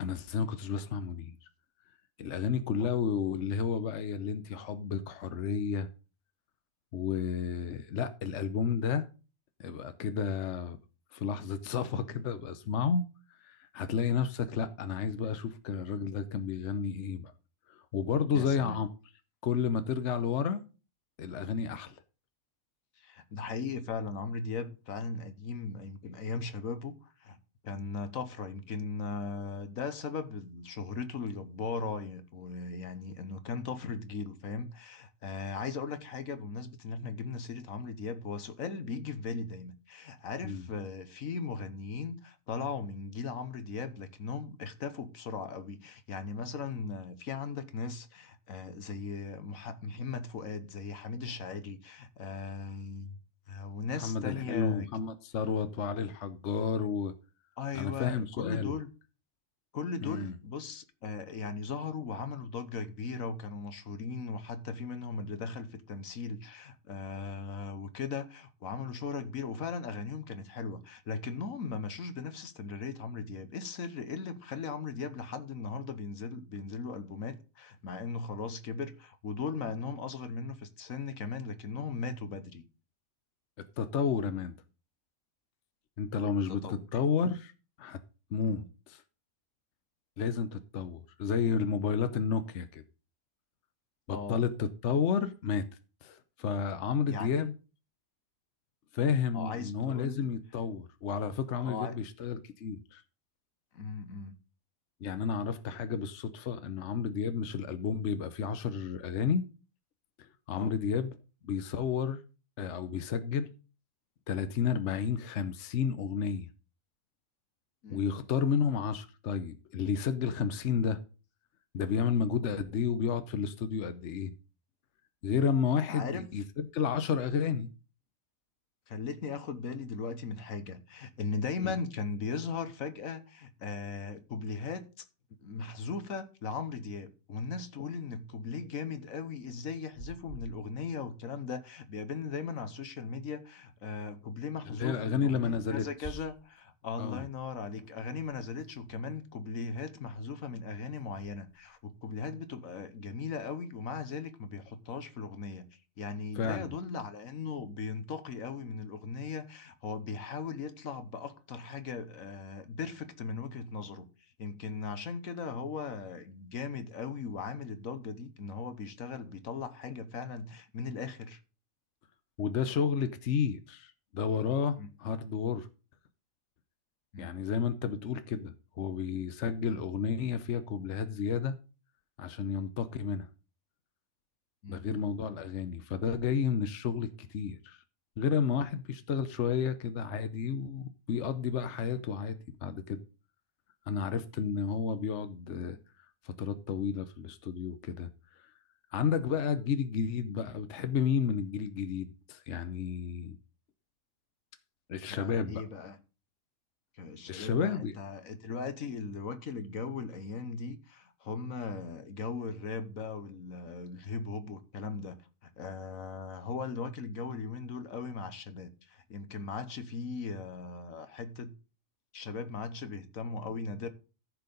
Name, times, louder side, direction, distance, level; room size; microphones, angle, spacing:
voice 1, 0.0-1.5 2.2-5.9 6.9-9.1 9.6-10.8 11.1-13.0 13.4-17.3 17.7-18.9 19.4-20.6 21.2-22.0 40.4-40.6 54.0-57.1 57.7-58.8 60.0-60.4 83.8-84.6 86.0-87.5 87.8-88.0 88.3-89.0 90.2-92.8 94.1-95.6 96.0-97.5 98.9-103.0 105.0-109.5 110.2-111.1 111.4-112.2 112.6-113.5 114.3-116.5 117.9-121.0 121.7-124.3 125.2-127.7 131.6-131.7 144.7-146.1 147.0-147.3 156.4-156.7 172.4-175.7 177.2-181.5 182.2-183.3 184.7-187.8 188.2-193.0 193.9-195.8 196.2-198.1 198.4-198.5 198.9-203.4 204.9-205.6 207.3-207.9, left 6 dB, 60° left, 1.1 m, -31 dB
voice 2, 18.3-18.8 23.0-27.4 27.6-53.2 53.5-54.9 57.6-58.9 59.7-82.6 86.5-86.8 88.5-88.7 94.1-94.4 97.1-97.3 99.3-100.3 101.6-102.0 103.7-104.4 110.6-110.7 117.8-118.1 125.9-126.3 128.9-134.9 135.4-155.7 156.0-171.4 174.8-174.9 177.1-177.4 184.6-185.1 205.1-206.0 206.9-221.5 222.1-223.9, left 5 dB, 75° left, 1.4 m, -38 dB
sound 1, 139.9-141.2 141.4-141.5 141.7-141.8 142.0-143.1 144.1-144.2 144.5-144.6 145.3-146.7 147.4-149.8 150.0-150.4 150.8-151.9, right 3 dB, 40° right, 3.5 m, -52 dB
14.5 x 4.8 x 5.2 m
omnidirectional pair, 1.4 m